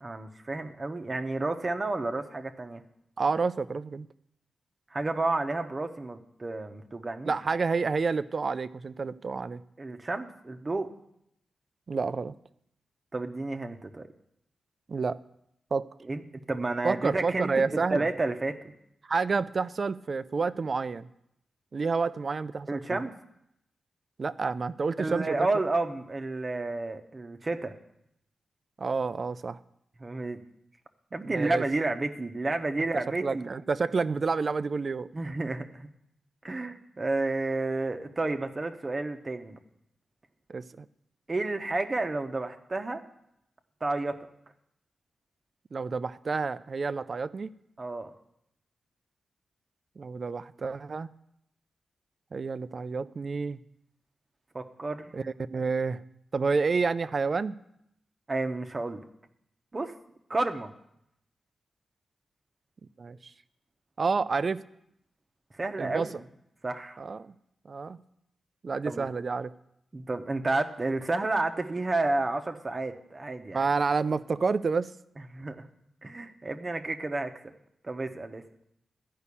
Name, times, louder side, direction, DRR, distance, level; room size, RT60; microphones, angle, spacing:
voice 1, 0.0-2.8 4.9-7.3 9.8-10.9 13.1-14.1 16.0-16.2 16.5-17.5 17.9-18.7 22.7-23.1 25.0-27.7 30.0-30.4 31.1-33.5 35.1-35.9 36.4-39.6 41.3-43.0 43.8-44.2 47.8-48.1 54.5-55.1 58.3-59.0 59.7-59.9 60.3-60.7 65.6-66.2 66.6-67.0 68.9-69.1 69.9-73.7 75.3-75.6 76.0-77.3 77.8-78.4, right 2 dB, 30° right, 6 dB, 0.9 m, -31 dB
voice 2, 3.2-4.1 7.2-9.6 11.9-12.3 14.9-15.2 15.7-15.9 16.8-18.1 19.0-21.1 21.7-23.0 24.2-25.4 28.8-29.6 31.2-31.6 33.2-35.1 40.5-40.8 45.7-47.5 50.0-51.1 52.3-53.6 55.1-56.0 56.3-57.6 63.0-63.3 64.0-64.6 65.8-66.1 67.0-67.3 67.7-68.0 68.6-69.5 73.5-74.9, right 4 dB, 45° right, 15 dB, 0.4 m, -29 dB
12.5 x 5.6 x 8.4 m, 0.78 s
wide cardioid pair, 100°, 0 cm